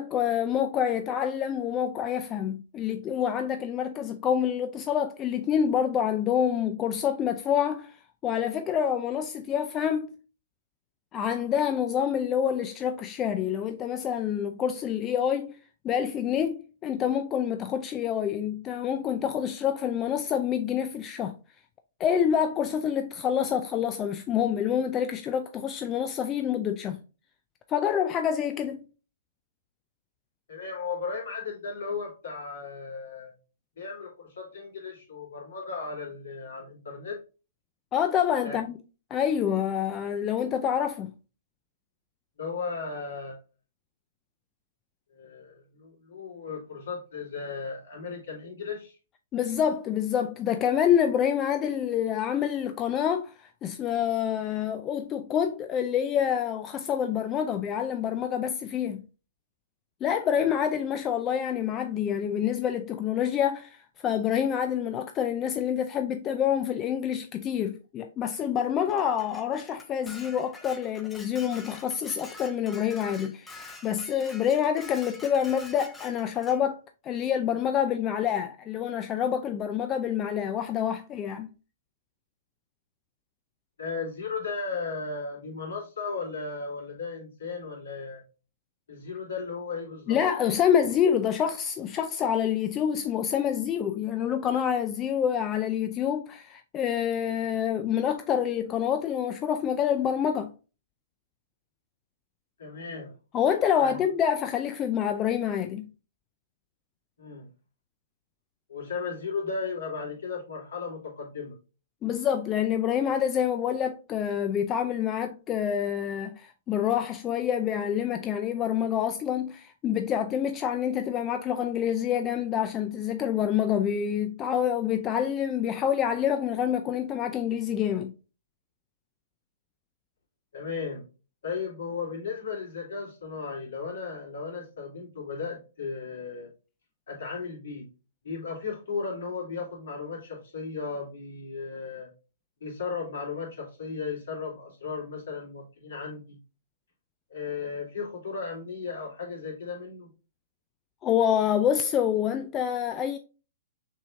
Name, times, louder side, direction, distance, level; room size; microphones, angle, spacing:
voice 1, 0.0-8.0 8.2-10.2 11.1-15.6 15.8-21.4 22.0-27.0 27.7-28.9 37.9-38.8 39.1-41.1 49.3-59.0 60.0-81.5 90.1-100.5 103.3-105.9 112.0-128.1 151.0-153.2, left 9 dB, 25° left, 0.4 m, -27 dB
voice 2, 30.5-33.3 33.8-37.2 38.4-38.6 42.4-43.4 45.1-49.0 83.8-88.2 88.9-90.2 102.6-103.1 103.8-104.0 107.2-107.5 108.7-111.5 130.5-131.0 131.4-136.5 137.1-137.9 138.2-142.1 142.6-146.4 147.3-150.1, left 5 dB, 65° left, 2.6 m, -35 dB
Dishes pots and pans, 68.9-76.6, left 2 dB, 10° left, 0.8 m, -46 dB
6.2 x 3.1 x 2.5 m
hypercardioid pair, 120°, 0 cm